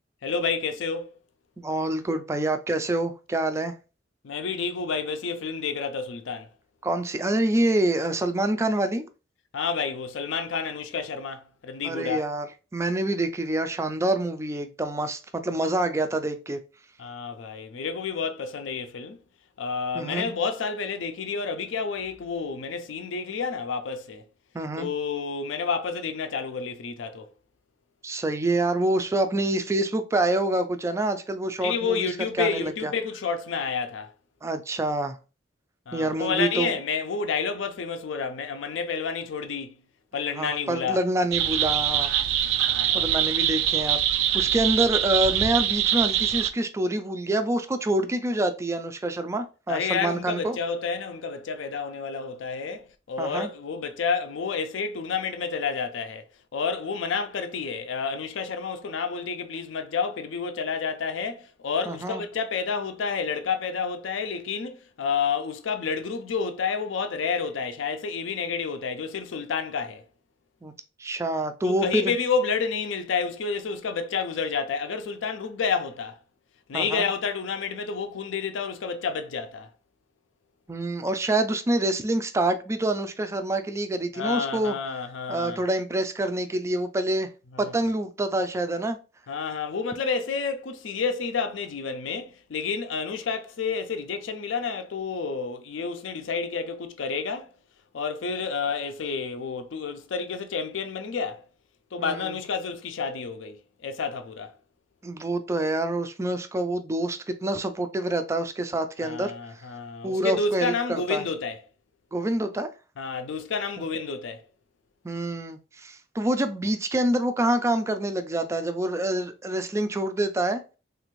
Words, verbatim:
Hello भाई, कैसे हो? ऑल गुड भाई। आप कैसे हो? क्या हाल है? मैं भी ठीक हूँ भाई, बस ये फिल्म देख रहा था, सुल्तान। कौन सी? अरे ये अ, सलमान खान वाली। हाँ भाई, वो सलमान खान, अनुष्का शर्मा, रणदीप अरे हुडा। यार, मैंने भी देखी थी यार। शानदार मूवी है, एकदम मस्त। मतलब मजा आ गया था देख के। हाँ भाई, मेरे को भी बहुत पसंद है ये फिल्म। अ, मैंने हम्म। बहुत साल पहले देखी थी, और अभी क्या हुआ, एक वो मैंने सीन देख लिया ना वापस से। हम्म। तो मैंने वापस से देखना चालू कर ली, फ्री था तो। सही है यार। वो उस पे अपनी फेसबुक पे आया होगा कुछ, है ना? आजकल वो नहीं नहीं, शॉर्ट वो मूवीज यूट्यूब करके पे आने लग यूट्यूब गया। पे कुछ शॉर्ट्स में आया था। अच्छा। हाँ, यार वो वाला मूवी नहीं तो। है, मैं वो डायलॉग बहुत फेमस हुआ था, मैं मन ने पहलवानी छोड़ दी, पर लड़ना हाँ, नहीं पर भूला। लड़ना नहीं भूला। हाँ, वो तो मैंने भी देखे हैं यार। उसके अंदर अ, मैं यार बीच में हल्की सी उसकी स्टोरी भूल गया। वो उसको छोड़ के क्यों जाती है अनुष्का शर्मा, अ, अरे यार, सलमान उनका खान को? बच्चा होता है ना, उनका बच्चा पैदा होने वाला होता है। हाँ और हाँ। वो बच्चा वो ऐसे टूर्नामेंट में चला जाता है। और वो मना करती है, अ, अनुष्का शर्मा उसको ना बोलती है कि प्लीज मत जाओ, फिर भी वो चला जाता है। और हाँ उसका हाँ। बच्चा पैदा होता है, लड़का पैदा होता है, लेकिन अ, उसका ब्लड ग्रुप जो होता है वो बहुत रेयर होता है, शायद से ए बी नेगेटिव होता है, जो सिर्फ सुल्तान का है। अच्छा, तो तो वो कहीं फिर। पे भी वो ब्लड नहीं मिलता है, उसकी वजह से उसका बच्चा गुजर जाता है। अगर सुल्तान रुक गया होता, हाँ नहीं हाँ। गया होता टूर्नामेंट में, तो वो खून दे देता और उसका बच्चा बच जाता। हम्म, और शायद उसने रेसलिंग स्टार्ट भी तो अनुष्का शर्मा के लिए करी थी ना हाँ उसको। हाँ अ, हाँ। थोड़ा इम्प्रेस करने के लिए वो पहले हाँ पतंग लूटता था शायद, है ना? हाँ हाँ, वो मतलब ऐसे कुछ सीरियस नहीं था अपने जीवन में, लेकिन अनुष्का से ऐसे रिजेक्शन मिला ना, तो ये उसने डिसाइड किया कि कुछ करेगा। और फिर अ, ऐसे वो टू- उस तरीके से चैंपियन बन गया। तो बाद में हम्म। अनुष्का से उसकी शादी हो गई, ऐसा था पूरा। वो तो है यार। उसमें उसका वो दोस्त कितना सपोर्टिव रहता है उसके साथ के अंदर। हाँ हाँ, पूरा उसके उसको दोस्त का हेल्प नाम करता गोविंद है। होता है। गोविंद होता है। हाँ, दोस्त का नाम गोविंद होता है। हम्म। तो वो जब बीच के अंदर वो कहाँ काम करने लग जाता है, जब वो रेसलिंग छोड़ देता है?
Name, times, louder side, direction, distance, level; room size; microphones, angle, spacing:
voice 1, 0.2-1.1 4.2-6.5 9.5-12.2 17.0-19.2 19.6-24.2 24.8-27.3 31.6-34.1 35.9-39.7 40.1-41.0 42.7-43.1 49.7-56.2 56.5-70.0 71.6-76.2 76.7-79.7 84.1-85.6 87.5-87.7 89.3-97.5 97.9-101.4 101.9-103.6 103.8-104.5 109.0-111.6 113.0-114.4, left 5 dB, 70° left, 0.5 m, -30 dB
voice 2, 1.6-3.7 6.8-9.0 11.8-12.5 12.7-16.6 19.9-20.3 24.5-24.9 28.0-32.1 32.4-32.9 34.4-35.2 35.9-36.7 40.3-42.1 42.4-42.5 42.9-50.6 53.2-53.5 61.9-62.2 70.6-70.7 71.0-72.1 76.7-77.1 80.7-84.7 85.3-87.3 87.6-89.0 102.0-102.3 105.0-109.3 110.0-111.2 112.1-112.7 115.0-120.6, right 1 dB, 15° right, 0.3 m, -26 dB
sound 1, 41.3-46.5, right 10 dB, 90° right, 0.4 m, -24 dB
3.3 x 2.5 x 3.0 m
head